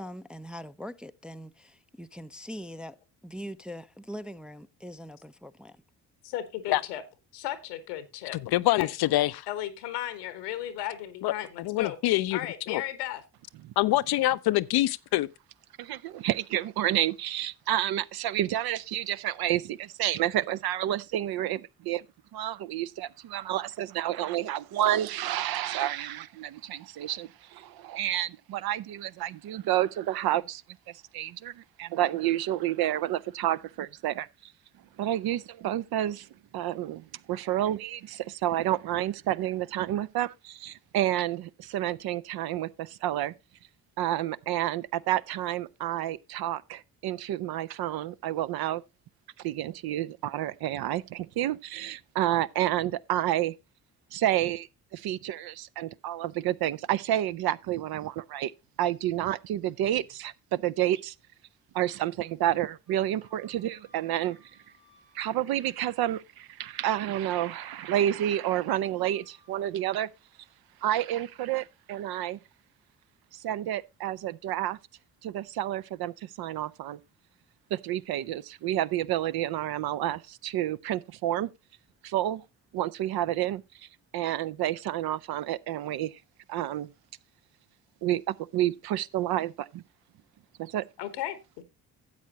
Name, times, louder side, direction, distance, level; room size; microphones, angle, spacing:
voice 1, 0.0-3.0 3.2-5.8, equal, ahead, 0.5 m, -42 dB
voice 2, 6.2-7.0 7.3-8.3 8.8-12.0 12.3-13.2 91.0-91.6, left 12 dB, 80° left, 1.3 m, -35 dB
voice 3, 8.3-9.5 11.2-12.4 12.7-12.8 13.8-15.3, left 16 dB, 55° left, 0.6 m, -25 dB
voice 4, 15.8-22.0 22.3-30.6 31.1-34.5 35.0-36.3 36.5-43.3 44.0-48.8 49.4-53.5 54.1-58.5 58.8-61.1 61.7-64.4 65.1-70.1 70.8-72.4 73.3-74.8 75.2-77.0 77.7-81.5 82.0-82.4 82.7-83.6 84.1-86.1 86.5-86.9 88.0-89.8 90.6-90.9, right 12 dB, 50° right, 0.6 m, -30 dB
Wind instrument woodwind instrument, 62.9-65.9 66.3-67.0 67.5-69.7, equal, 80° right, 2.8 m, -63 dB
13.0 x 8.2 x 2.9 m
hypercardioid pair, 45°, 47 cm